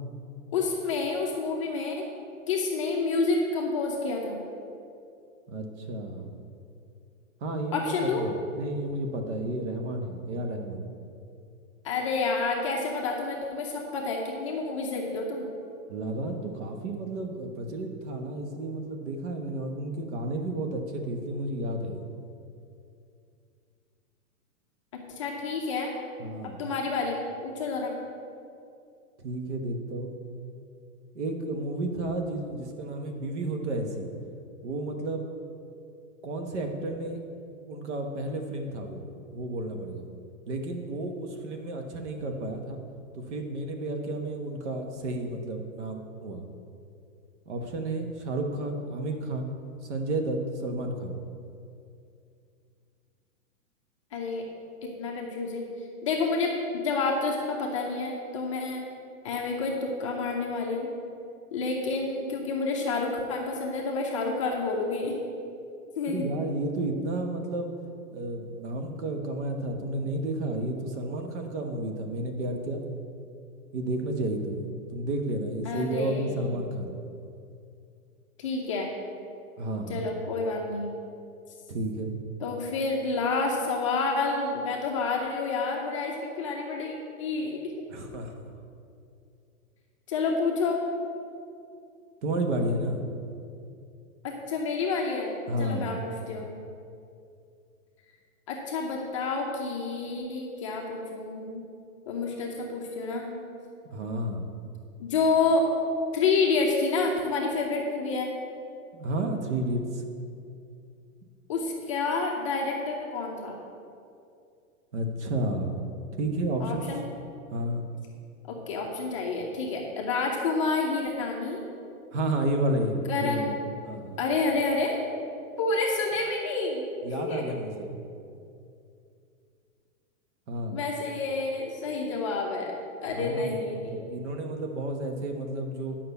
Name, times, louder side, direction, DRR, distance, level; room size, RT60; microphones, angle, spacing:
voice 1, 0.5-2.1 2.5-4.4 7.7-8.2 11.8-15.5 24.9-25.9 26.4-27.2 27.4-27.9 54.1-54.4 54.8-58.8 59.2-60.9 61.5-65.2 66.0-66.3 75.6-76.6 78.4-78.9 79.9-80.9 82.4-87.6 90.1-90.8 94.2-95.3 95.6-96.5 98.5-101.6 102.1-103.3 105.0-105.7 106.1-108.3 111.5-113.6 116.6-117.0 118.5-121.6 123.1-123.5 124.2-125.0 125.6-126.8 127.2-127.4 130.7-132.7 133.0-134.0, left 3 dB, 25° left, -1 dB, 0.7 m, -29 dB
voice 2, 5.5-6.3 7.4-10.9 15.9-22.0 26.2-26.6 29.2-30.1 31.1-34.1 34.6-35.2 36.2-37.2 37.7-39.0 39.3-40.0 40.5-42.8 43.1-46.4 47.5-49.5 49.8-51.1 66.1-67.7 68.1-72.8 73.7-77.0 79.6-80.0 81.7-82.1 87.9-88.5 92.2-93.0 95.5-96.0 103.9-104.5 108.9-110.0 114.9-115.8 116.2-116.9 117.5-117.9 122.1-124.2 127.0-127.9 130.5-130.8 133.1-133.6 133.9-136.0, right 1 dB, 55° right, 4 dB, 1.3 m, -31 dB
9.2 x 5.8 x 8.1 m, 2.5 s
supercardioid pair, 175°, 42 cm